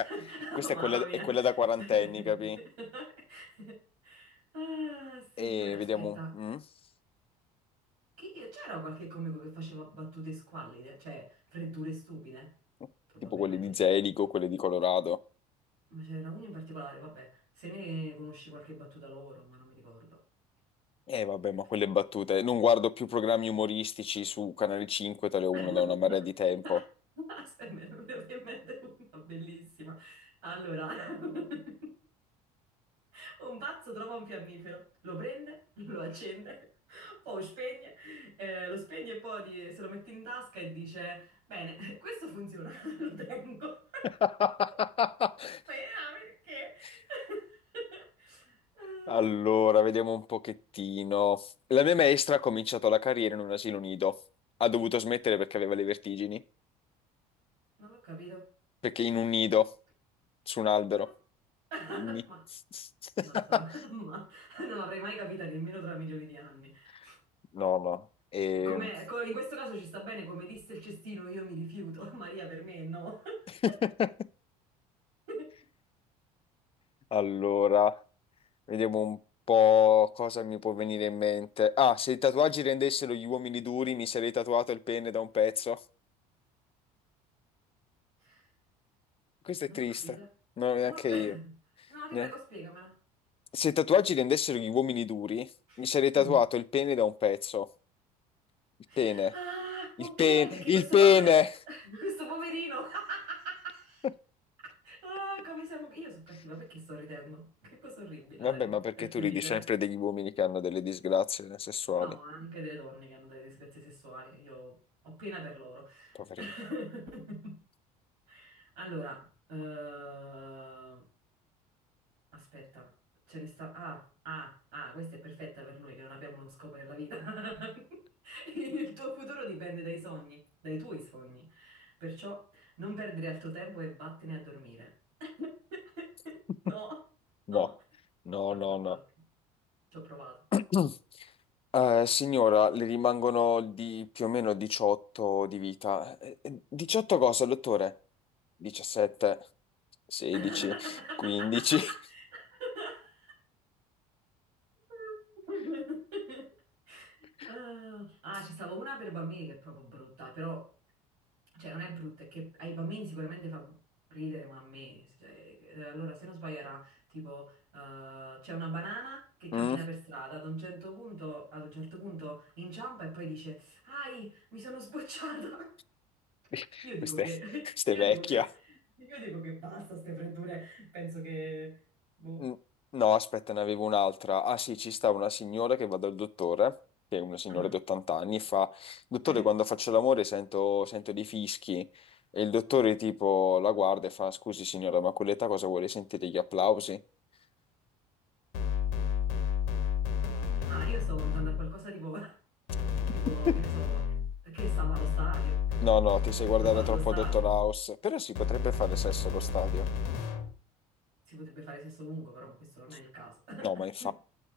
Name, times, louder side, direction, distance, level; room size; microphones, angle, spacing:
voice 1, 0.0-3.8 4.0-6.3 8.2-12.5 13.1-13.8 15.9-20.2 25.5-26.2 26.6-26.8 27.2-31.9 33.1-44.1 45.7-47.5 47.7-49.4 57.8-58.5 60.9-61.1 61.7-62.4 63.2-67.2 68.6-73.5 75.3-75.5 88.2-88.4 89.7-90.3 90.8-91.5 91.9-93.0 95.7-95.8 96.1-96.4 98.9-101.4 101.7-104.1 104.8-109.6 111.9-114.8 115.0-117.6 118.3-121.0 122.3-122.9 123.3-127.9 128.2-134.9 135.2-136.4 136.6-137.0 137.5-137.7 138.5-139.0 139.9-140.4 150.3-153.3 154.9-156.5 156.9-160.7 161.5-163.8 164.1-175.7 176.8-178.4 179.0-181.8 182.2-182.5 187.5-187.7 189.2-189.5 200.7-202.3 203.1-204.0 204.4-205.9 206.6-207.4 211.3-214.1, right 1 dB, 70° right, 5.7 m, -41 dB
voice 2, 0.6-2.6 5.4-6.6 13.2-15.2 21.1-26.8 44.2-45.6 49.1-54.2 54.6-56.4 58.8-59.7 60.5-61.1 62.0-62.2 62.7-62.9 63.2-63.6 67.5-68.0 68.3-68.9 73.6-74.1 77.1-78.0 78.7-79.2 79.5-85.8 89.5-90.2 90.6-91.3 92.1-92.3 93.5-95.5 95.8-97.7 99.0-99.3 100.0-101.5 108.4-112.1 137.5-137.7 138.3-139.0 140.5-141.0 141.7-147.9 148.6-149.4 150.1-150.9 151.2-151.9 157.4-157.5 169.5-169.8 176.5-176.9 177.2-177.3 177.9-178.5 182.4-182.6 182.9-186.7 187.1-191.8 192.3-197.0 205.8-209.9 213.6-214.1, left 8 dB, 30° left, 0.5 m, -28 dB
sound 1, 198.5-201.8 202.7-207.8 208.4-210.6, left 7 dB, 65° left, 1.4 m, -31 dB
7.9 x 6.6 x 5.8 m
figure-of-eight pair, 60°, 20 cm